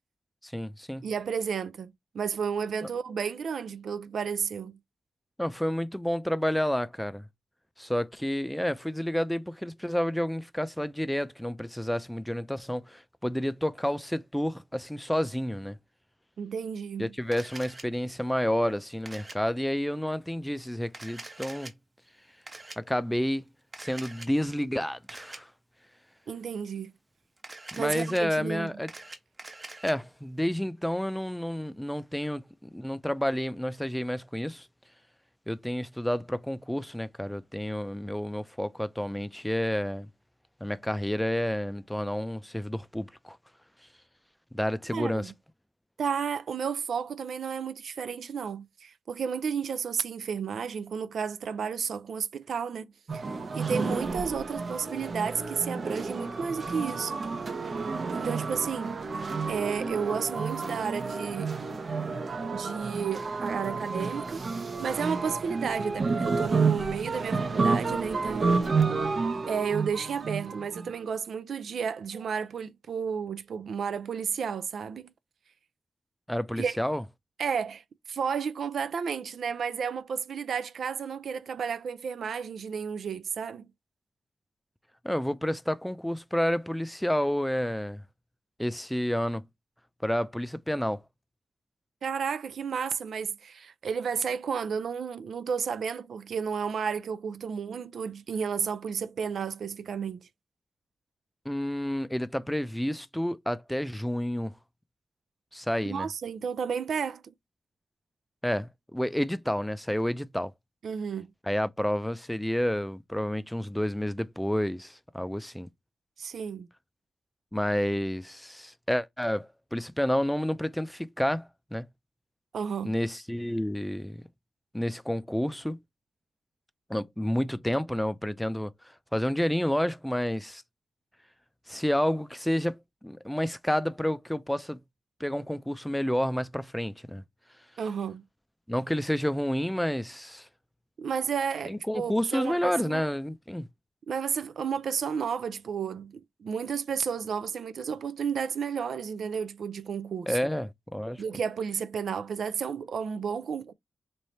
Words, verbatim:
sim, sim. e apresenta. Mas foi um evento bem grande, pelo que pareceu. Não, foi muito bom trabalhar lá, cara. Só que, é, fui desligado aí porque eles precisavam de alguém que ficasse lá direto, que não precisasse muito de orientação, que poderia tocar o setor assim sozinho, né? Já Entendi. tivesse uma experiência maior assim no mercado, e aí eu não atendi esses requisitos, então acabei sendo desligado. Entendi. Mas Mas é, realmente a minha, não. é, é, desde então eu não, não, não tenho, não trabalhei, não estagiei mais com isso. Eu tenho estudado para concurso, né, cara? Eu tenho, meu, meu foco atualmente é, na minha carreira é me tornar um servidor público da área de segurança. Tá, o meu foco também não é muito diferente, não. Porque muita gente associa enfermagem com, no caso, trabalho só com hospital, né? E tem muitas outras possibilidades que se abrangem muito mais do que isso. Então, tipo assim, é, eu gosto muito da área de, de área acadêmica, mas é uma possibilidade, até porque eu tô no meio da minha faculdade, né? Então, é, eu deixo em aberto, mas eu também gosto muito de, de uma área, poli- po- tipo, uma área policial, sabe? Área policial? É, foge completamente, né? Mas é uma possibilidade caso eu não queira trabalhar com enfermagem de nenhum jeito, sabe? Ah, eu vou prestar concurso para área policial é, esse ano, para Polícia Penal. Caraca, que massa, mas ele vai sair quando? Eu não, não tô sabendo porque não é uma área que eu curto muito de- em relação à polícia penal especificamente. Hum, ele tá previsto até junho sair, né? Nossa, então tá bem perto. É, o edital, né? Saiu o edital. Uhum, Aí a prova seria provavelmente uns dois meses depois, algo assim. sim. Mas é, a Polícia Penal eu não, não pretendo ficar, né? Aham. Nesse, nesse concurso não, muito tempo, né? Eu pretendo fazer um dinheirinho, lógico, mas se algo que seja uma escada para que eu possa pegar um concurso melhor mais pra frente, né? Aham. Não que ele seja ruim, mas Mas é, tem tipo, você é concursos uma melhores, pessoa. né? Enfim. Mas você é uma pessoa nova, tipo, muitas pessoas novas têm muitas oportunidades melhores, entendeu? Tipo, de concurso. É, Do que lógico. a polícia penal, apesar de ser um, um bom concurso.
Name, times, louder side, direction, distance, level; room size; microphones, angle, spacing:
voice 1, 0.4-1.1 5.4-7.2 7.8-15.8 17.0-21.7 22.8-23.4 23.8-25.5 27.7-28.9 29.8-34.7 35.5-40.1 40.6-43.4 44.5-45.3 76.3-77.0 85.0-88.0 88.6-89.4 90.0-91.0 101.5-104.5 105.5-106.1 108.4-110.5 111.5-115.7 117.5-121.9 122.8-124.2 124.7-125.8 126.9-128.7 129.1-130.6 131.7-134.8 135.2-137.2 138.7-140.5 141.7-143.7 150.3-151.2, equal, 5° left, 0.4 m, -30 dB
voice 2, 1.0-4.8 16.4-17.1 26.3-26.9 27.8-28.7 44.9-45.3 46.0-53.2 53.5-57.2 58.1-59.0 59.5-61.5 62.5-64.4 64.8-68.6 69.5-75.1 76.6-76.8 77.4-83.7 92.0-100.3 105.8-107.3 110.8-111.3 116.2-116.7 122.5-122.9 137.8-138.2 141.0-143.0 144.1-150.4 151.2-153.7, right 6 dB, 85° right, 0.4 m, -32 dB
Camera, 17.3-17.8 19.1-19.4 20.9-21.7 22.5-22.8 23.7-24.3 25.1-25.4 27.4-28.2 28.7-29.9, right 2 dB, 30° right, 1.0 m, -43 dB
museum with jukebox, 53.1-70.9, right 4 dB, 55° right, 0.8 m, -30 dB
3.2 x 2.6 x 4.2 m
cardioid pair, 70°, 0 cm